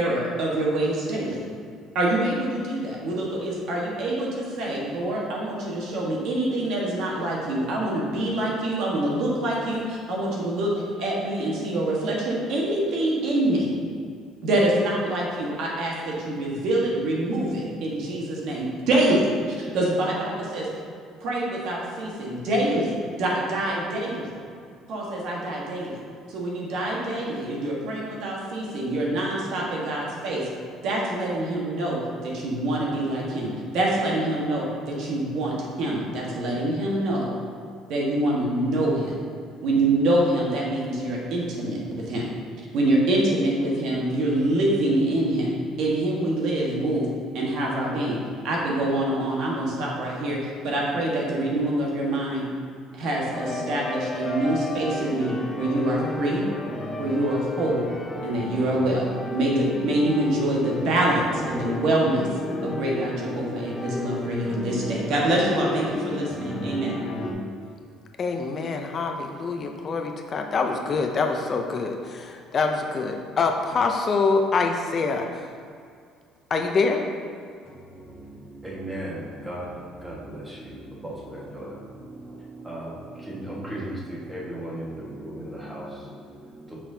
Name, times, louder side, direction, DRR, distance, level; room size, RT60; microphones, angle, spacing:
voice 1, 0.0-1.4 1.9-10.7 11.0-13.7 14.4-19.2 19.7-20.7 21.2-24.3 24.9-26.0 26.3-30.5 30.8-37.3 37.9-39.1 39.6-42.2 42.7-47.1 47.3-48.2 48.4-52.5 52.9-56.4 57.0-57.9 58.2-62.3 62.6-67.0, right 1 dB, 70° right, -3 dB, 1.4 m, -25 dB
Bach fugue in Gmin, 53.3-67.3, left 1 dB, 15° left, 0.8 m, -32 dB
voice 2, 68.2-75.4 76.5-77.0, left 4 dB, 40° left, 4 dB, 0.5 m, -25 dB
voice 3, 77.6-86.8, right 1 dB, 15° right, -5 dB, 1.5 m, -37 dB
6.1 x 5.8 x 2.7 m, 2.2 s
cardioid pair, 120°, 0 cm